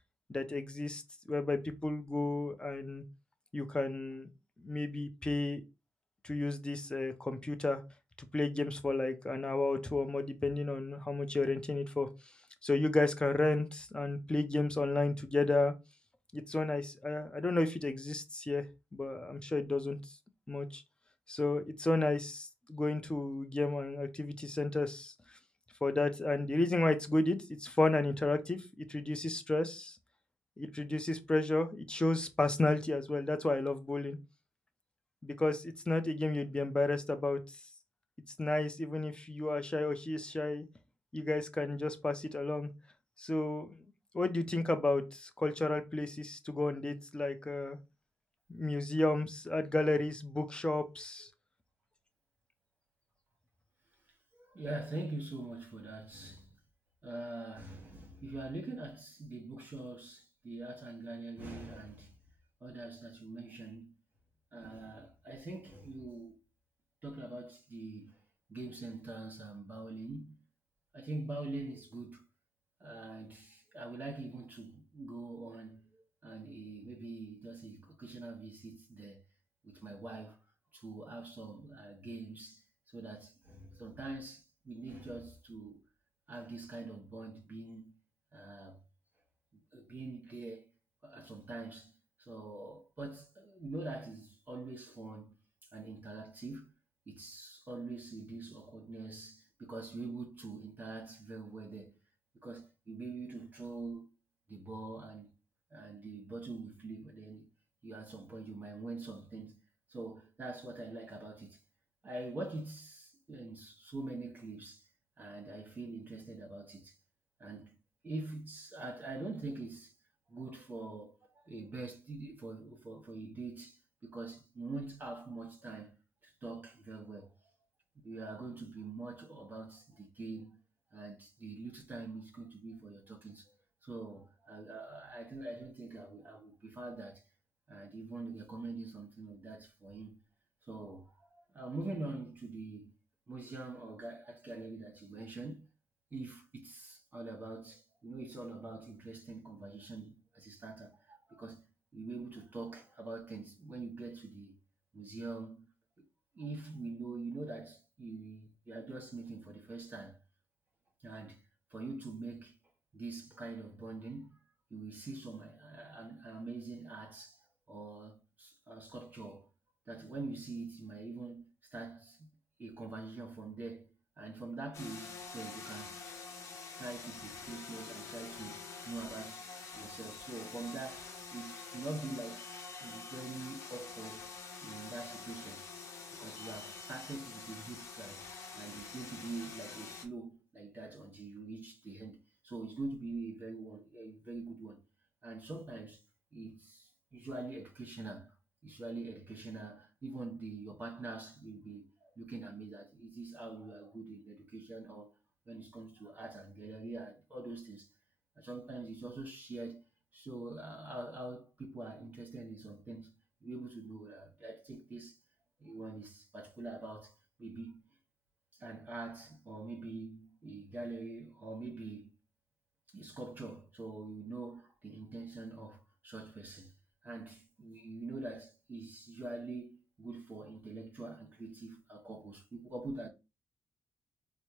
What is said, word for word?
that exists whereby people go and you can maybe pay to use this uh, computer to play games for like an hour or two or more, depending on how much you're renting it for. So you guys can rent and play games online together. It's one I, s- I I don't know if it exists here, but I'm sure it doesn't much. So it's so nice going to game and activity centers for that. And the reason why it's good, it's it's fun and interactive. It reduces stress, it reduces pressure, it shows personality as well. That's why I love bowling, because it's not a game you'd be embarrassed about. It's nice, even if you are shy or she is shy, you guys can just pass it along. So, what do you think about cultural places to go on dates, like uh, museums, art galleries, bookshops? Yeah, thank you so much for that. Uh, if you are looking at the bookshops, the art and gallery, and others that you mentioned, uh, I think you talked about the game centers and bowling. I think bowling is good, and I would like even to go on and a, maybe just a occasional visit there with my wife to have some uh, games, so that sometimes we need just to have this kind of bond being uh, being there uh, sometimes. So, but uh, we know that is always fun and interactive. It's always reduce awkwardness because you're able to interact very well there. Because you'll be able to throw the ball and and the bottle will flip, but then you at some point you might win some things. So that's what I like about it. I watch it in so many clips and I feel interested about it. And if it's, I, I don't think it's good for a best for, for for a date because we won't have much time to talk very well. We are going to be much about the game, and the little time is going to be for your talkings. So I, I, I think I don't think I will I will prefer that, and even recommending something like that for him. So uh, moving on to the museum or ga- art gallery that you mentioned, if it's all about, you know, it's all about interesting conversation as a starter because you'll be able to talk about things when you get to the museum. If we know, you know that you, you are just meeting for the first time, and for you to make this kind of bonding, you will see some uh, an, an amazing art or s- uh, sculpture that when you see it, you might even start a conversation from there. And from that place, then you can try to be close and try to know about yourself. So from that, it will not be like very awkward in that situation because you have started with a good start and it's going to be like a flow like that until you reach the end. So it's going to be a very one, a very good one. And sometimes it's usually educational. It's usually educational. Even the your partners will be looking at me that is this how you are good in education or when it comes to art and gallery and all those things. And sometimes it's also shared. So uh, how, how people are interested in some things, you're able to know that I think this one is particular about maybe an art or maybe a gallery or maybe a sculpture. So you know the intention of such person. And we we know that it's usually good for intellectual and creative uh, couples. People couple that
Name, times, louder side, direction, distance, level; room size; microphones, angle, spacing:
voice 1, 0.3-1.0 1.3-3.0 3.5-4.3 4.6-5.6 6.2-7.8 8.2-12.1 12.6-15.7 16.3-18.6 18.9-20.0 20.5-20.8 21.3-25.1 25.8-30.0 30.6-34.2 35.2-37.4 38.4-40.6 41.1-42.7 43.2-43.8 44.1-47.8 48.5-51.3, left 2 dB, 20° left, 0.6 m, -32 dB
voice 2, 54.1-56.6 57.0-62.2 62.6-63.9 64.5-66.4 67.0-68.2 68.5-70.4 70.9-72.3 72.8-79.2 79.6-80.4 80.7-85.8 86.3-88.0 88.3-88.8 89.5-90.7 91.0-95.4 95.6-96.7 97.1-102.0 102.4-104.1 104.5-105.3 105.7-107.5 107.8-109.6 109.9-111.6 112.0-114.9 115.2-117.0 117.4-117.8 118.0-119.9 120.3-127.5 128.0-130.6 130.9-133.5 133.8-137.3 137.7-140.2 140.6-142.9 143.3-145.7 146.1-154.6 154.9-155.7 156.3-160.2 161.0-161.4 161.7-162.6 162.9-164.4 164.7-169.5 169.9-172.3 172.6-173.9 174.2-176.0 176.5-179.5 179.7-182.5 182.8-184.3 184.6-185.7 186.1-188.2 188.5-194.8 195.2-196.0 196.3-198.4 198.6-205.2 205.5-207.9 208.4-209.8 210.1-215.2 215.6-217.9 218.5-222.1 222.9-226.7 227.0-233.1, right 3 dB, 40° right, 1.1 m, -45 dB
sound 1, 174.7-190.0, left 4 dB, 75° left, 0.9 m, -47 dB
4.2 x 2.1 x 3.1 m
cardioid pair, 65°, 5 cm